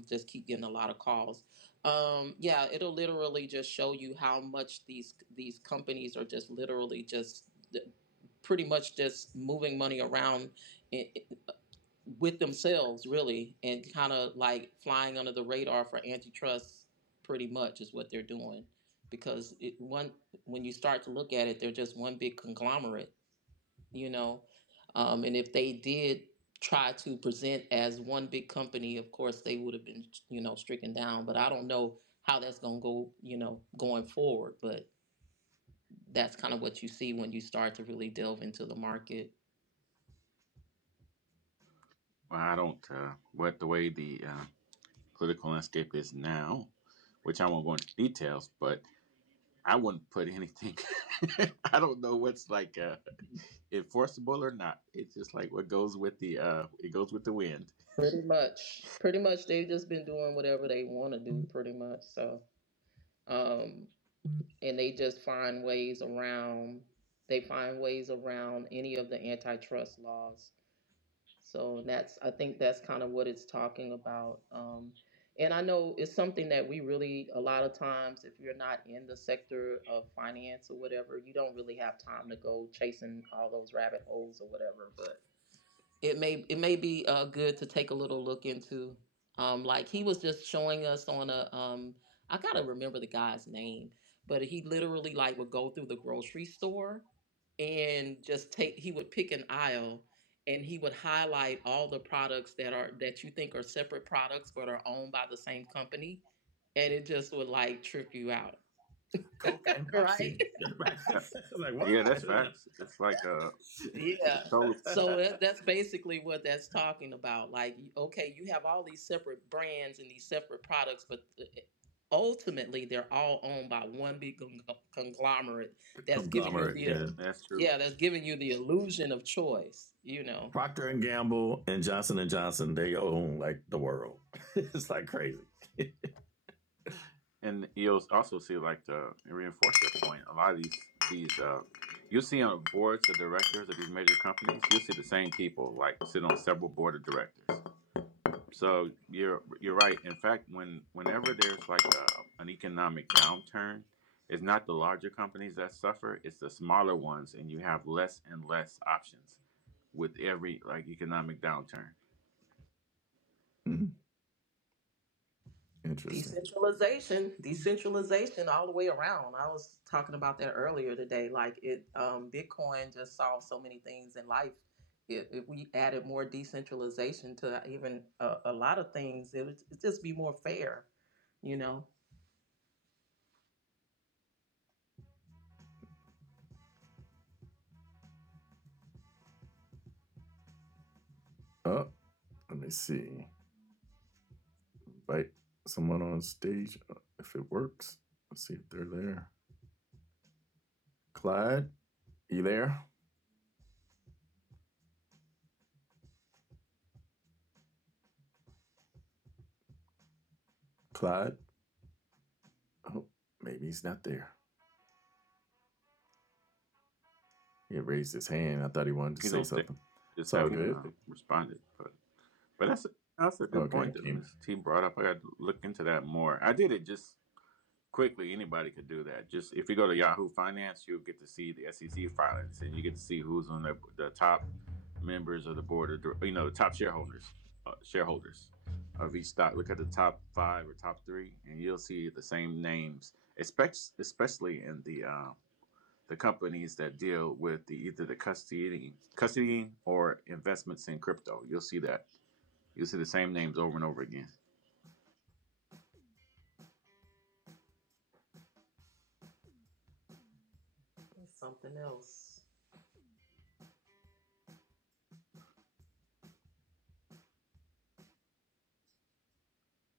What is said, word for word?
just keep getting a lot of calls. Um, yeah, it'll literally just show you how much these these companies are just literally just pretty much just moving money around in, with themselves, really, and kind of like flying under the radar for antitrust. Pretty much is what they're doing, because it, one when you start to look at it, they're just one big conglomerate, you know. Um, and if they did try to present as one big company, of course they would have been, you know, stricken down. But I don't know how that's going to go, you know, going forward. But that's kind of what you see when you start to really delve into the market. Well, I don't, uh, what the way the uh, political landscape is now, which I won't go into details, but I wouldn't put anything. I don't know what's like uh, enforceable or not. It's just like what goes with the uh, it goes with the wind. Pretty much, pretty much, they've just been doing whatever they want to do, pretty much. So, um, and they just find ways around. They find ways around any of the antitrust laws. So that's, I think that's kind of what it's talking about. Um, and I know it's something that we really, a lot of times, if you're not in the sector of finance or whatever, you don't really have time to go chasing all those rabbit holes or whatever. But it may it may be uh, good to take a little look into. Um, like he was just showing us on a, um, I gotta remember the guy's name, but he literally like would go through the grocery store and just take, he would pick an aisle and he would highlight all the products that are, that you think are separate products but are owned by the same company, and it just would like trip you out. Coke and Pepsi. Right? Like, what? Yeah, that's facts. It's like a yeah. So, so that, that's basically what that's talking about. Like, okay, you have all these separate brands and these separate products, but ultimately they're all owned by one big con- conglomerate that's conglomerate, giving you the, yeah, that's true. Yeah, that's giving you the illusion of choice. You know, Procter and Gamble and Johnson and Johnson, they own like the world. It's like crazy. And you'll also see, like, to reinforce your point, a lot of these, these uh, you'll see on boards of directors of these major companies, you'll see the same people, like, sit on several board of directors. So you're you're right. In fact, when whenever there's, like, a, an economic downturn, it's not the larger companies that suffer, it's the smaller ones, and you have less and less options with every, like, economic downturn. Mm-hmm. Interesting. Decentralization, decentralization all the way around. I was talking about that earlier today. Like it, um, Bitcoin just solved so many things in life. If, if we added more decentralization to even a, a lot of things, it would it'd just be more fair, you know. Oh, let me see. Invite someone on stage if it works. Let's see if they're there. Clyde, you there? Clyde? Oh, maybe he's not there. He had raised his hand. I thought he wanted to you say something. Just how good. Uh, responded, but but that's a, that's a good okay, point that Miz T brought up. I got to look into that more. I did it just quickly. Anybody could do that. Just if you go to Yahoo Finance, you'll get to see the S E C filings, and you get to see who's on the, the top members of the board, or you know, the top shareholders, uh, shareholders of each stock. Look at the top five or top three, and you'll see the same names, especially especially in the. Uh, the companies that deal with the either the custody, custody or investments in crypto. You'll see that. You'll see the same names over and over again. That's something else.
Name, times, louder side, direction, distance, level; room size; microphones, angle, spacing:
voice 1, 0.0-5.1 5.4-7.4 7.7-7.9 8.4-11.1 12.1-16.7 17.3-18.6 19.1-20.1 20.5-23.1 23.9-24.4 24.9-26.2 26.6-32.0 32.2-34.8 36.1-39.3 58.0-62.4 63.3-63.9 64.2-66.8 67.3-70.5 71.5-74.9 75.4-85.2 86.0-89.0 89.4-91.9 92.3-93.9 94.3-97.0 97.6-100.0 100.5-106.2 106.8-108.5 109.1-110.5 110.8-111.2 113.1-113.3 113.9-114.5 114.9-121.5 122.1-124.6 125.0-125.7 126.1-127.0 127.6-130.5 166.1-174.5 175.1-179.6 179.8-180.8 181.4-181.8 261.2-262.0, right 3 dB, 50° right, 0.8 m, -35 dB
voice 2, 42.3-44.5 45.2-46.7 47.2-48.8 49.6-53.0 53.4-58.0 58.9-59.0 111.8-112.5 113.0-113.5 114.5-114.7 126.5-126.6 127.2-127.7 137.4-140.7 141.1-147.3 148.5-153.8 154.3-159.0 159.9-161.9 219.2-219.5 220.2-220.8 221.3-221.9 222.6-222.9 223.2-224.2 224.5-227.0 227.9-231.0 231.4-234.4 235.0-237.3 237.7-238.3 239.0-243.0 243.4-245.3 246.1-252.0 252.8-254.3, right 6 dB, 85° right, 0.5 m, -34 dB
voice 3, 109.4-111.1 111.5-112.5 113.7-114.1 114.6-115.2 125.9-127.1 130.5-135.4 135.8-135.9 136.9-137.1 163.7-163.9 165.8-166.3 191.6-191.9 192.5-193.3 195.1-195.3 195.7-196.8 197.2-197.9 198.3-199.3 201.1-201.7 202.3-202.8 210.9-211.3 212.8-213.0 213.4-214.3 217.7-219.6 220.3-220.8 223.5-224.2, right 1 dB, 15° right, 0.5 m, -35 dB
Chink clink, 136.2-136.3 139.6-140.1 140.6-141.4 141.7-142.0 142.7-145.4 146.0-146.5 147.0-147.2 147.5-148.9 149.6-150.2 151.1-152.3 153.1-153.4, left 9 dB, 65° left, 0.6 m, -30 dB
sound 1, 231.9-242.0, equal, 70° right, 2.6 m, -46 dB
7.5 x 6.3 x 2.3 m
head